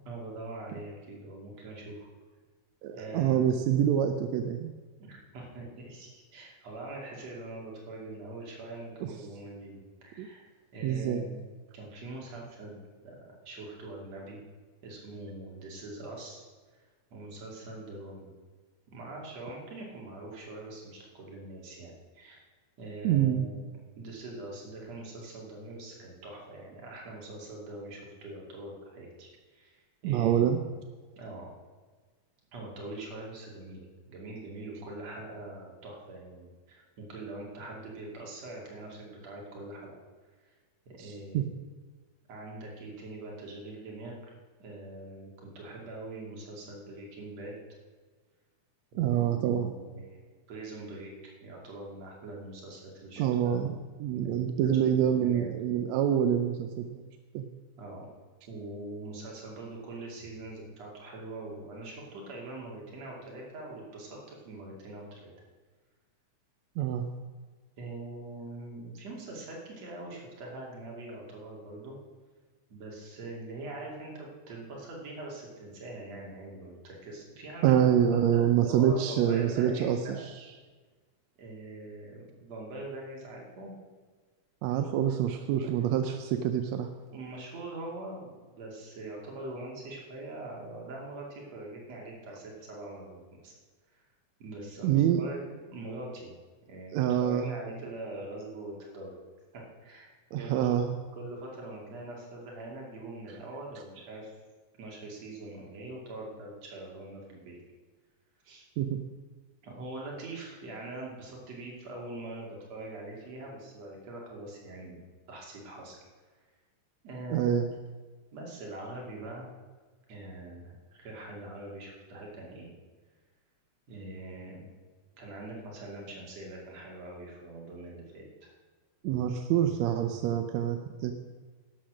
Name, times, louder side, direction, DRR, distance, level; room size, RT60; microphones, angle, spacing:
voice 1, 0.1-2.1 2.9-3.6 5.0-11.4 11.7-14.4 14.8-16.5 17.1-18.3 18.9-22.4 22.8-23.6 24.0-30.6 31.2-31.5 32.5-33.8 34.1-40.0 40.9-41.6 42.3-44.2 44.6-47.6 48.9-53.7 54.1-54.4 54.6-55.5 57.8-58.1 58.5-65.3 67.8-72.0 72.7-80.2 81.4-83.7 87.1-93.5 93.9-94.0 94.4-96.3 96.7-99.2 99.5-100.8 101.1-104.3 104.8-107.6 108.4-108.6 109.6-115.0 115.3-116.0 117.0-117.6 118.3-119.5 120.1-122.7 123.9-124.7 125.2-128.5, right 2 dB, 60° right, -2 dB, 3.7 m, -43 dB
voice 2, 2.8-4.7 9.0-9.1 10.2-10.3 10.8-11.2 23.0-23.4 30.0-30.6 41.0-41.4 49.0-49.7 53.2-57.1 57.3-57.5 66.8-67.1 77.6-80.0 84.6-86.9 94.8-95.2 96.9-97.5 100.3-100.9 108.8-108.9 117.3-117.7 129.0-131.1, right 10 dB, 75° right, 7 dB, 1.8 m, -26 dB
12.0 x 8.6 x 6.3 m, 1.4 s
omnidirectional pair, 3.4 m